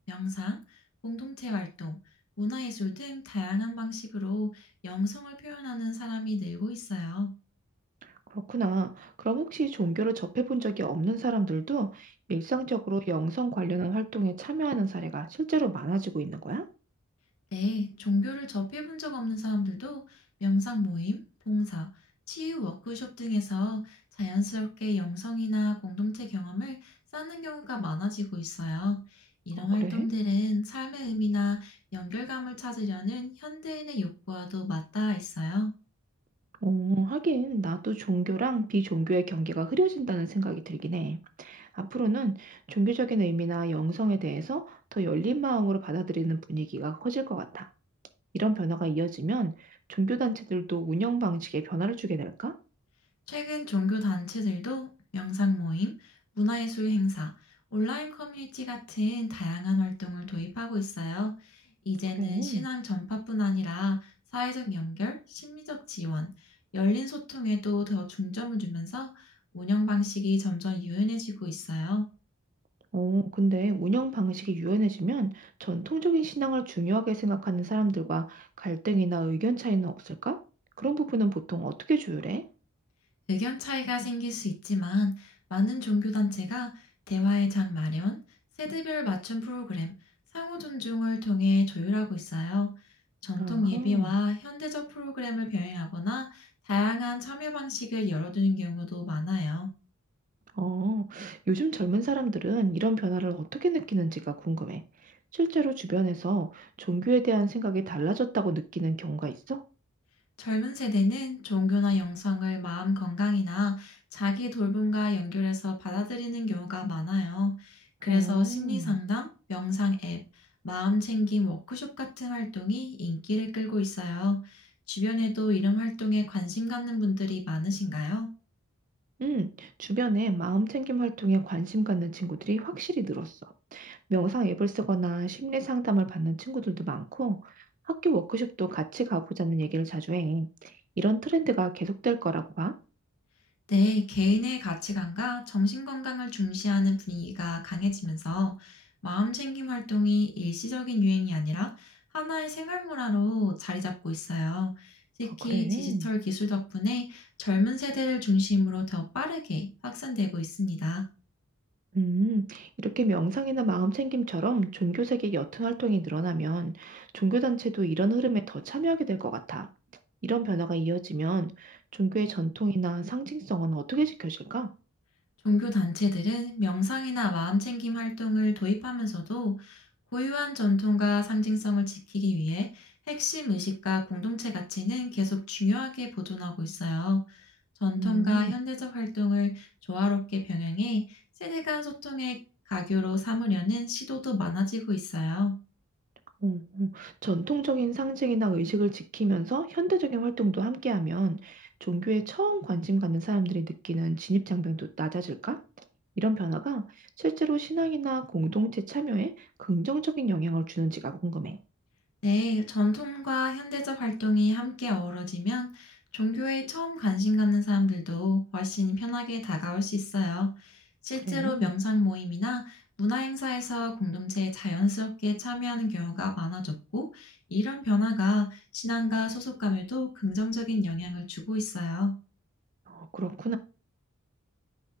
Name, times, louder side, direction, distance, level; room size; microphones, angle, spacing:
voice 1, 0.1-0.6 1.0-2.0 2.4-7.3 17.5-21.9 22.3-35.7 53.3-54.9 55.1-57.3 57.7-72.0 83.3-88.2 88.6-89.9 90.3-92.7 93.2-99.7 110.4-128.3 143.7-161.1 175.4-179.9 180.1-187.5 187.8-192.4 192.7-195.6 212.2-232.2, left 2 dB, 85° left, 1.0 m, -29 dB
voice 2, 8.0-16.7 29.7-30.1 36.6-47.7 48.3-52.5 62.2-62.6 72.9-80.4 80.8-82.4 93.4-94.1 100.5-109.6 118.1-119.0 129.2-142.7 155.4-156.1 161.9-169.7 170.2-174.7 187.9-188.5 196.4-205.6 206.2-211.6 221.3-221.7 232.9-233.6, right 3 dB, 35° right, 0.4 m, -29 dB
9.3 x 5.4 x 2.4 m
head